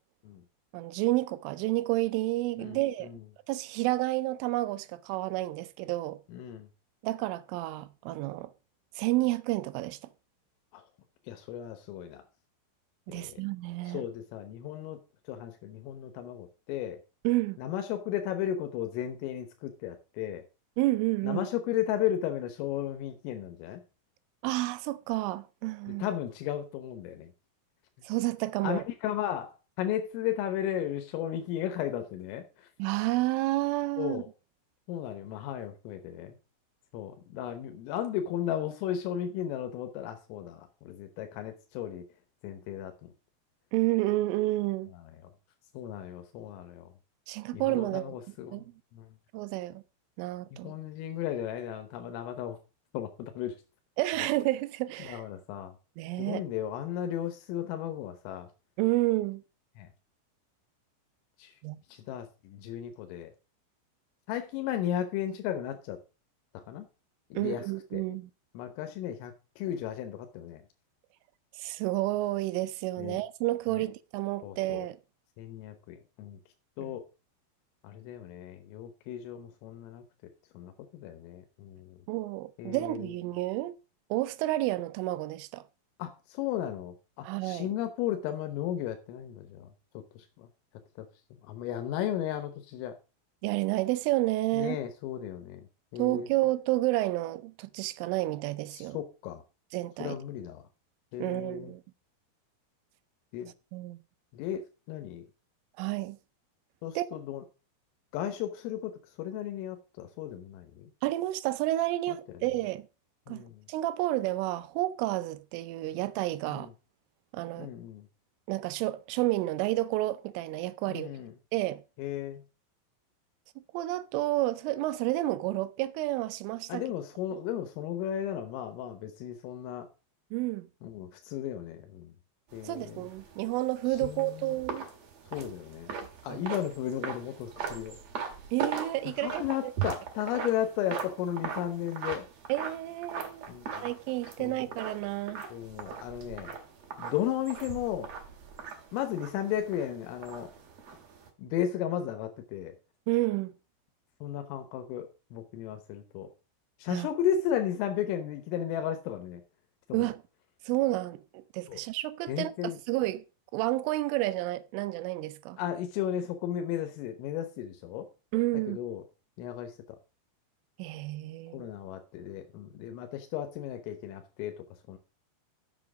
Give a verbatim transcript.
うん。あのじゅうにこか、じゅうにこ入うん。うりで、ん。私、平飼いの卵しか買わないんですけど、うん。だからか、あの、せんにひゃくえんとかでした。あ、いや、それはすごいな。ですよえーそね。うでさ、日本の、ちょっと話すけど、日本の卵って、うん。生食で食べることを前提に作ってあって、うんうんうん。生食で食べるための賞味期限なんじゃない？ああ、そっか。うで、多んうん。分違うと思うんだよね。そうだったかも。アメリカは加熱で食べれる賞味期限が書いてあってね。ああ、そう、そうなのよ。まあ、範囲を含めてね。そう。だから、なんでこんな遅い賞味期限なのと思ったら、あ、そうだわ。これ絶対加熱調理前提だと思って。うんうんうん。そうなのよ。そうなのよ。そうなのよ。シンガ日本のポールもでも、卵すごい。うん、そうだよなぁ日と。本人ぐらいじゃないな。たま生卵そのまま食べる人。ですよだからさ、すごいんね。だよ。あんな良質の卵がさ、うん。ね、いちダースじゅうにこで、最近まあにひゃくえん近くなっちゃったかな。うんで、安くて。うんうん。昔ね、ひゃくきゅうじゅうはちえんとかあったよね。すごいですよね。ね。そのクオリね。ティ保っそうそて。う。せんにひゃくえん。うん、きっと、あれだよね。養鶏場もそんななくて、そんなことだよね。うん。もえう全部輸ー、入オーストラリアの卵でした。あ、そうなの？あ、シンはい。ガポールってあんまり農業やってないんだ、じゃあ。ちょっとしかやってたとしても。あんまやんないよね、あの土地じゃ。やれないですよね。ねえ、そうだよね。え東ー、京都ぐらいの土地しかないみたいですよ。そっか。それは全体で。無理だわ。えうー、ん。で、うん、で、何？はい。そうするで、とど、外食することそれなりにあった？そうでもない？ありました。それなりにあっあったよね。て、かうん。シンガポールではホーカーズっていう屋台が、うん。あの、うん。なんか庶、庶民の台所みたいな役割をやっうん。て、へえ。そこだと、それ、まあそれでもご、ろっぴゃくえんはしましあ、でたけもその、でもそのぐらいなら、まあまあ別にそんな、ど、うん。うん、普通だよね。うん。へそうですえ。ね。日本のフードコート、そうだよね。あ、今のフードコートもっと普通よ。えー、いくらぐら高くなった。いですか？高くなった、やっぱこのに、さんねんで。えー、うん。最近行ってないそからな。う。うん、あのね、どのお店も、まずに、さんびゃくえん、あの、ベースがまず上がってて、うん。そんな感覚、僕にはすると。社あ、食ですらに、さんびゃくえんでいきなり値上がりしてたからね、一うわ、頃。そうなんですか。社そう。食ってなんか全然、すごいワンコインぐらいじゃない、なんじゃないんですか？あ、一応ね、そこ目目指して、目指してるでしょ？だけうん。ど、値上がりしてた。えコロナ終わってで、うん、で、また人集めなきゃいけなくてとか、そん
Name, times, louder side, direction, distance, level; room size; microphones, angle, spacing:
voice 1, 0.7-3.1 3.5-6.2 7.0-8.5 9.0-10.0 13.1-14.1 17.2-17.6 20.8-21.5 24.4-26.1 28.0-28.8 32.8-34.2 43.7-44.9 47.3-48.2 48.5-48.6 49.3-49.8 50.2-50.7 54.0-55.2 56.0-56.5 58.8-59.4 61.6-61.8 67.3-68.3 71.6-75.0 76.8-76.9 82.1-83.8 84.1-85.6 87.2-87.7 93.4-94.8 96.0-99.0 99.7-100.2 101.2-101.8 103.7-104.0 105.8-106.2 107.0-107.1 111.0-112.9 113.3-113.4 113.7-116.7 117.3-117.7 118.5-121.1 121.5-121.8 123.7-126.8 130.3-130.7 132.6-134.9 136.3-136.4 138.5-139.7 142.5-143.4 143.8-145.4 153.1-153.5 156.9-157.1 159.9-160.2 160.7-163.2 163.5-165.6 168.3-168.8 170.8-171.7, right 18 dB, 85° right, 3.1 m, -30 dB
voice 2, 2.6-3.2 6.3-6.7 10.7-10.8 11.3-12.2 13.1-13.4 13.9-15.0 15.3-17.0 17.6-20.4 21.2-23.8 25.9-27.3 28.6-29.5 29.8-32.7 34.0-34.3 34.9-36.4 36.9-42.1 42.4-43.1 44.9-45.1 45.8-46.9 47.5-49.1 50.5-52.6 52.9-53.6 54.2-54.3 55.0-55.8 56.2-58.5 59.8-59.9 61.4-61.5 61.9-63.3 64.3-66.0 66.6-66.9 67.3-68.0 68.6-70.6 73.0-73.2 73.7-73.8 74.4-74.9 75.4-76.4 76.8-77.1 77.8-80.1 80.6-82.0 82.6-83.1 86.0-89.7 90.0-90.5 91.0-93.0 94.5-95.7 95.9-96.3 98.7-99.4 100.0-100.6 101.1-101.7 103.3-103.5 104.3-105.3 106.8-107.4 108.1-110.9 112.1-112.4 113.3-113.7 116.5-116.7 117.6-118.1 120.9-121.3 122.0-122.4 126.7-129.9 130.8-132.1 132.5-133.1 134.0-134.6 135.3-135.9 136.2-138.0 139.1-142.3 143.5-143.9 144.4-144.6 145.5-146.6 147.0-148.1 148.9-150.5 151.4-152.7 154.2-156.3 156.8-159.4 159.9-160.1 161.7-161.8 162.3-162.8 165.6-168.1 168.7-169.0 169.4-170.0 171.5-175.0, left 10 dB, 90° left, 3.7 m, -35 dB
sound 1, 132.5-151.3, right 6 dB, 55° right, 2.0 m, -40 dB
7.6 x 7.2 x 6.0 m
omnidirectional pair, 5.7 m